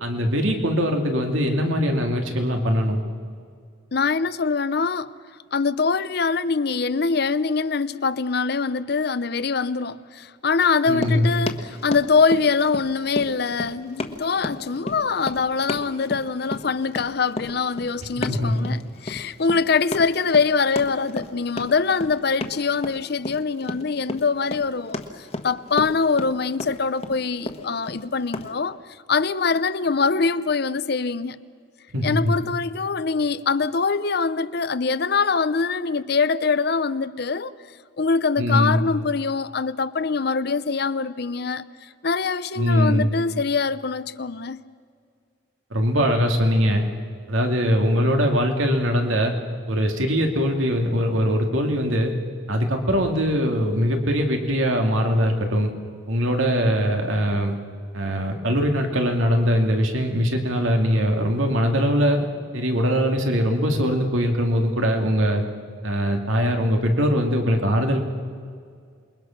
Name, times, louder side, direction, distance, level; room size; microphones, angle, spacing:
voice 1, 0.0-3.0 10.9-11.3 18.1-18.5 31.9-32.4 38.4-38.8 42.6-43.1 45.7-46.8 47.3-49.3 49.7-52.1 52.5-55.7 56.1-57.5 57.9-62.3 62.5-65.4 65.8-68.1, equal, 85° right, 2.6 m, -21 dB
voice 2, 3.9-5.1 5.5-28.8 29.1-31.4 32.0-37.5 38.0-44.6, left 4 dB, 55° left, 0.6 m, -23 dB
Run, 10.9-28.5, left 2 dB, 30° left, 1.3 m, -33 dB
27.5 x 22.0 x 5.9 m
head